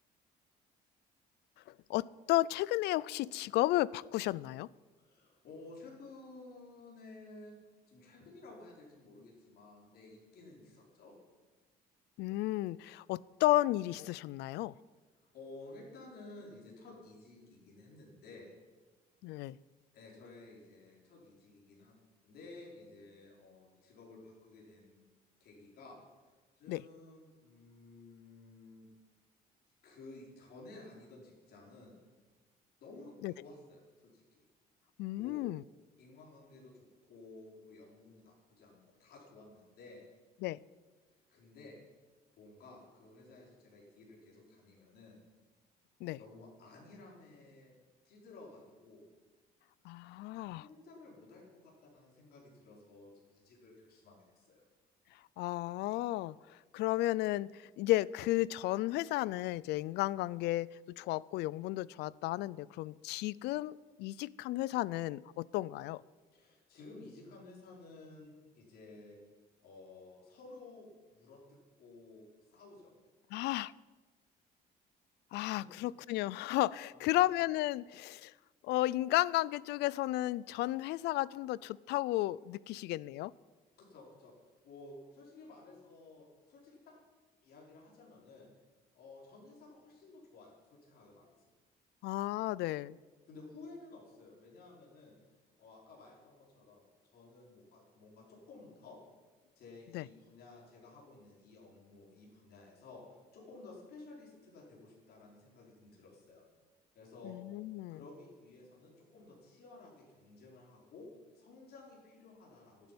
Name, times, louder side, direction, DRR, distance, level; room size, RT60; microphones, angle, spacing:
voice 1, 1.9-4.7 12.2-14.7 19.2-19.6 26.7-26.8 33.2-33.3 35.0-35.6 40.4-40.6 46.0-46.2 49.8-50.7 55.4-66.0 73.3-73.7 75.3-78.3 78.6-83.3 92.0-93.0 99.9-100.0 107.2-108.0, left 17 dB, 85° left, 22 dB, 0.4 m, -33 dB
voice 2, 5.0-7.6 7.9-11.1 15.2-18.5 19.9-21.9 22.2-25.0 25.4-28.9 29.8-31.9 32.8-34.4 35.1-35.4 36.0-40.0 41.1-41.8 42.4-45.2 46.2-49.0 50.5-54.6 66.3-69.2 69.6-72.9 75.6-75.7 76.9-77.4 83.8-84.3 84.6-87.0 87.4-88.5 88.9-91.3 93.3-95.2 95.6-96.8 97.1-99.0 99.6-106.4 107.0-107.4 107.9-111.1 111.3-112.9, left 2 dB, 70° left, -3 dB, 5.2 m, -54 dB
12.5 x 10.5 x 9.6 m, 1.3 s
cardioid pair, 110°, 17 cm